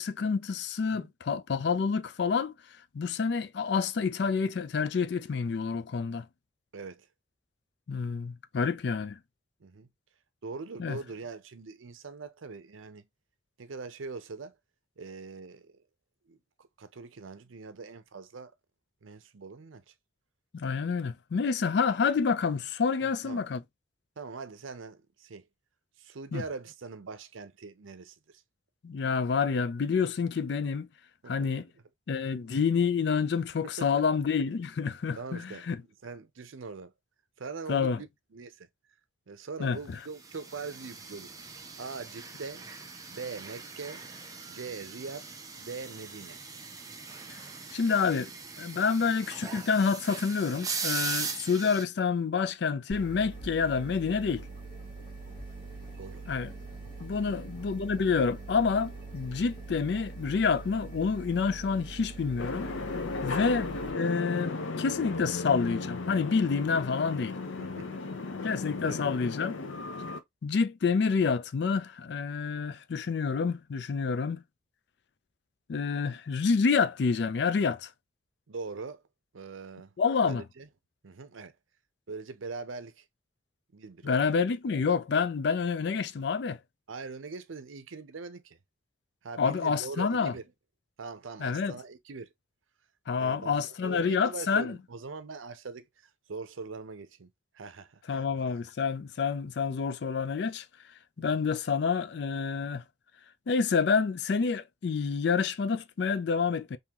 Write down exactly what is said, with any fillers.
sıkıntısı, pa pahalılık falan bu sene a asla İtalya'yı te tercih et etmeyin diyorlar o konuda. Evet. Iıı, garip yani. Hı hı. Doğrudur, Evet. doğrudur. Yani şimdi insanlar tabii yani ne kadar şey olsa da eee, K Katolik inancı dünyada en fazla mensup olan inanç. Aynen öyle. Neyse ha hadi bakalım sor Hı, gelsin tamam. bakalım. Tamam hadi senden şey. Suudi Hıh. Arabistan'ın başkenti neresidir? Ya var ya biliyorsun ki benim hani, eee, dini inancım çok sağlam değil. Tamam işte. Sen düşün oradan. Zaten onu Tamam. bir neyse. Eee, sonra Heh. bu çok çok bariz bir ipucu olur. A. Cidde B. Mekke C. Riyad D. Medine. Şimdi abi ben böyle küçüklükten hat hatırlıyorum. Eee, Suudi Arabistan başkenti Mekke ya da Medine değil. Doğru. Hani bunu bu bunu biliyorum ama Cidde mi Riyad mı onu inan şu an hiç bilmiyorum ve, eee, kesinlikle sallayacağım. Hani bildiğimden falan değil. Kesinlikle sallayacağım. Cidde mi Riyad mı? Eee, düşünüyorum, düşünüyorum. Eee, Ri Riyad diyeceğim ya, Riyad. Doğru. Eee, Vallahi mı? böylece Hı hı, evet. Böylece beraberlik bir bir oldu. Beraberlik mi? Yok ben ben öne öne geçtim abi. Hayır öne geçmedin. İlkini bilemedin ki. Ha Abi bildin doğru iki Astana. bir. Tamam tamam Evet. Astana iki bir. Eee, Tamam. o o Astana, zaman Riyad kolay sorayım. sen O zaman ben aşağıdaki zor sorularıma geçeyim. Tamam abi sen sen sen zor sorularına geç. Ben de sana, eee, neyse ben seni yarışmada tutmaya devam etmek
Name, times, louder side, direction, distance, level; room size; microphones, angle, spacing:
voice 1, 0.0-2.5 2.9-6.3 7.9-9.2 10.8-11.0 20.5-23.6 26.3-26.4 28.8-30.9 31.3-31.7 32.1-35.8 37.7-38.0 39.6-39.8 47.3-47.4 47.7-48.3 48.6-54.5 56.3-56.5 57.0-62.7 63.2-67.4 68.4-69.6 70.4-74.4 75.7-77.9 80.0-80.4 84.0-86.6 89.4-90.3 91.4-91.7 93.1-94.8 98.1-100.6 101.2-102.8 103.5-106.8, left 5 dB, 60° left, 0.4 m, -28 dB
voice 2, 6.7-7.1 9.6-9.9 10.4-13.1 13.6-14.6 15.0-15.8 16.3-18.5 19.0-19.9 21.6-21.7 23.0-23.4 24.2-25.5 26.0-28.4 31.2-31.8 33.6-34.0 35.2-36.9 37.4-38.7 39.3-41.3 41.8-42.7 43.1-44.0 44.5-46.4 56.0-56.3 57.1-57.4 63.1-63.4 67.6-68.0 68.8-69.0 78.5-79.0 79.3-79.9 80.2-80.7 81.0-81.5 82.1-83.0 83.7-84.2 86.9-88.6 89.2-90.5 91.0-92.3 93.2-97.3 97.5-98.3 101.2-101.3, right 4 dB, 85° right, 0.6 m, -42 dB
sound 1, 40.2-51.8, right 5 dB, 20° right, 0.5 m, -40 dB
sound 2, 52.9-63.9, right 3 dB, 25° left, 1.6 m, -43 dB
sound 3, 62.4-70.2, left 3 dB, 85° left, 0.7 m, -35 dB
3.7 x 2.7 x 2.8 m
head